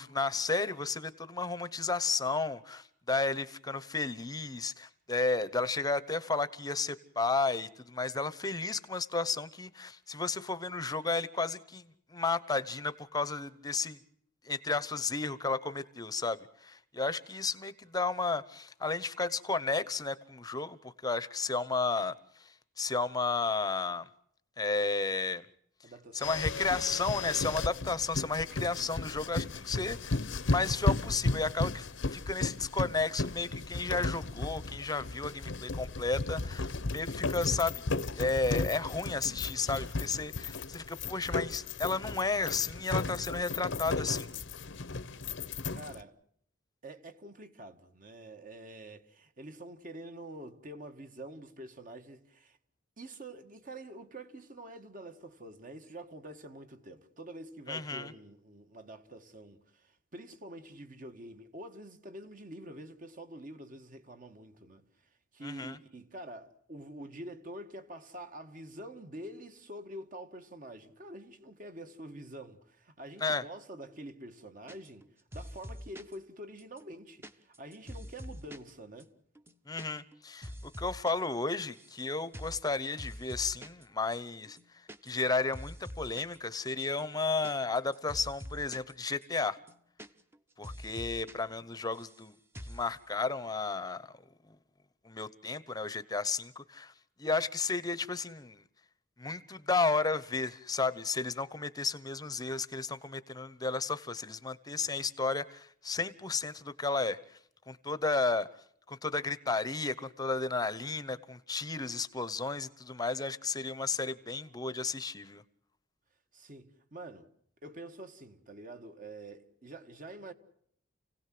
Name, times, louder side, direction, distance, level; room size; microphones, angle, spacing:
voice 1, 0.0-11.8 12.1-14.0 14.4-24.1 24.6-25.5 26.1-37.8 38.2-44.3 57.7-58.1 65.4-65.8 73.2-73.4 79.7-80.5 80.8-84.6 85.0-89.6 90.6-92.3 92.7-94.1 95.0-96.9 97.2-98.6 99.2-107.4 107.7-108.5 108.9-115.4, left 3 dB, 20° left, 0.9 m, -33 dB
voice 2, 25.8-26.3 45.7-46.2 46.8-52.6 53.0-64.8 65.3-79.1 104.8-104.9 116.3-117.3 117.6-120.3, right 1 dB, 45° right, 1.7 m, -47 dB
sound 1, 26.2-46.0, left 3 dB, 70° left, 0.9 m, -35 dB
sound 2, 74.7-75.1 75.3-76.2 76.6-78.7 79.0-79.1 79.4-79.9 80.1-81.1 81.4-82.0 82.3-82.7 83.0-83.8 84.1-84.2 84.5-85.3 85.5-86.4 86.8-88.9 89.2-89.3 89.6-90.4 90.6-91.3 91.6-92.2 92.5-92.9, equal, 10° right, 0.9 m, -45 dB
29.5 x 17.5 x 7.7 m
head